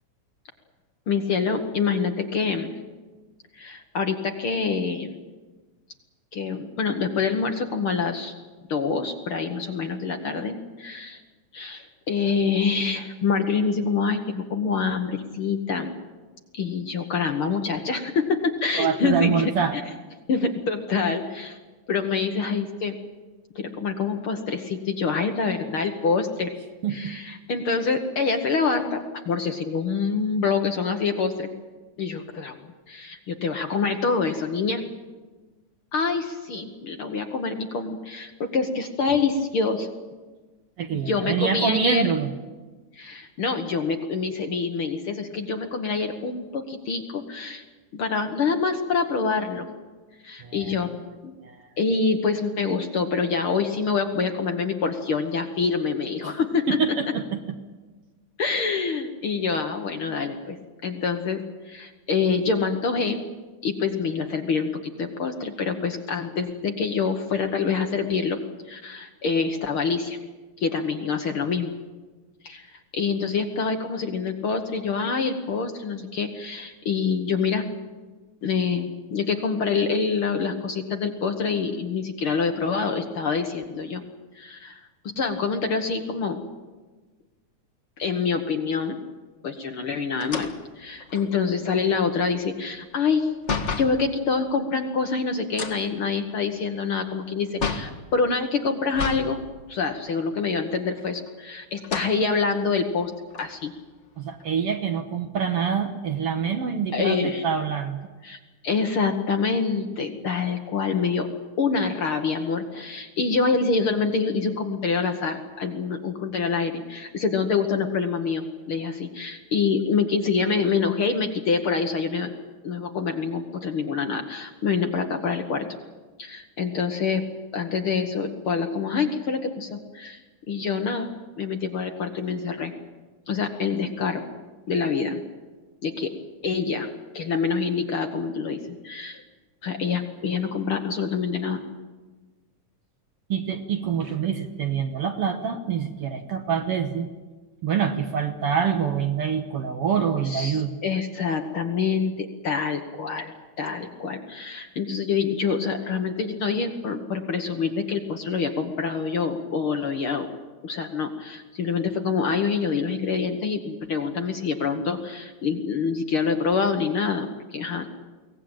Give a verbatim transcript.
Mi cielo, imagínate que ahorita que, que, bueno, después del almuerzo como a las dos, por ahí más o menos de la tarde, eh, Marjorie me dice como, ay, tengo como hambrecita. Y yo, caramba, muchacha. O antes de Así almorzar. que, total. Pero me dice, ay, es que quiero comer como un postrecito. Y yo, ay, la verdad, el postre. Entonces ella se levanta, amor, si sigo un blog que son así de postre. Y yo, claro, yo te vas a comer todo eso, niña. Ay, sí, lo voy a comer y com- porque es que está delicioso. De que ya Yo me venía comí ayer, comiéndolo. no, yo me, me, dice, me- me dice eso, es que yo me comí ayer un poquitico para, nada más para probarlo. Y yo, y pues me gustó, pero ya hoy sí me voy a, voy a comerme mi porción, ya firme, me dijo. Y yo, ah, bueno, dale, pues. Entonces, eh, yo me antojé y pues me iba a servir un poquito de postre, pero pues antes de que yo fuera tal vez a servirlo, eh, estaba Alicia, que también iba a hacer lo mismo. Y entonces ella estaba ahí como sirviendo el postre, y yo, ay, el postre, no sé qué. Y yo, mira, eh, yo que compré el- el- la- las cositas del postre y, y ni siquiera lo he probado, estaba diciendo yo. O sea, un comentario así como, en mi opinión, pues yo no le vi nada de mal. Entonces sale la otra, dice, ay, yo veo que aquí todos compran cosas y no sé qué, y nadie, nadie está diciendo nada, como quien dice, por una vez que compras algo, o sea, según lo que me dio a entender fue eso, estás ahí hablando del postre, así. O sea, ella que no compra nada es la menos indicada que está Eh, hablando. Exactamente, tal cual, me dio una rabia, amor. Y yo, ayer hice, yo solamente hice un comentario al azar, un, un comentario al aire. Dice, si no te gusta, no es problema mío, le dije así. Y me, enseguida me, me enojé y me quité de por ahí, o sea, yo no, no iba a comer ningún postre, ninguna nada. Me vine para acá, para el cuarto. Entonces, antes de eso, Paula como, ay, ¿qué fue lo que pasó? Y yo, nada, me metí para el cuarto y me encerré. O sea, el descaro de la vida, de que ella, que es la menos indicada, como tú lo dices, o sea, ella, ella no compra absolutamente nada. Y, te- y como tú me dices, teniendo la plata, ni siquiera es capaz de decir, bueno, aquí falta algo, venga y colaboro y le ayudo. Exactamente, tal cual, tal cual. Entonces yo, yo, o sea, realmente yo no dije por, por presumir de que el postre lo había comprado yo o lo había, o sea, no, simplemente fue como, ay, oye, yo di los ingredientes y pregúntame si de pronto ni, ni siquiera lo he probado ni nada, porque, ajá.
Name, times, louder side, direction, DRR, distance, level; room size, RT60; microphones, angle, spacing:
voice 1, 1.1-2.7 3.5-5.2 6.3-8.3 8.7-11.2 11.5-15.9 16.5-19.8 20.3-21.6 21.9-23.0 23.6-26.5 26.9-31.5 32.0-32.6 32.9-34.8 35.9-39.9 41.1-42.1 42.9-47.6 47.9-49.7 50.2-51.3 51.8-56.6 58.4-63.2 63.6-68.4 68.7-70.2 70.6-71.7 72.4-72.7 72.9-77.7 78.4-84.0 84.3-84.8 85.2-86.4 88.0-89.0 89.4-93.3 93.7-103.1 103.4-103.7 106.9-107.4 108.2-108.4 108.6-111.3 111.6-122.3 122.6-125.7 126.2-127.2 127.5-130.2 130.5-131.1 131.4-132.7 133.3-134.2 134.7-135.2 135.8-136.1 136.4-136.9 137.1-139.2 139.6-141.6 150.3-160.3 160.6-167.9, left 5 dB, 55° left, 5 dB, 1.7 m, -26 dB
voice 2, 18.8-19.7 26.8-27.1 40.8-42.3 50.4-50.8 51.4-51.7 56.2-56.3 56.7-57.4 104.2-108.1 143.3-147.1 147.6-150.7, right 7 dB, 60° right, 6 dB, 1.8 m, -26 dB
sound 1, 90.2-94.0 95.5-98.0 98.9-99.3 99.7-99.8 100.9-101.4 101.8-102.2 102.8-102.9 103.3-104.7, left 4 dB, 35° left, 1.2 m, -32 dB
23.5 x 18.0 x 8.9 m, 1.3 s
omnidirectional pair, 3.5 m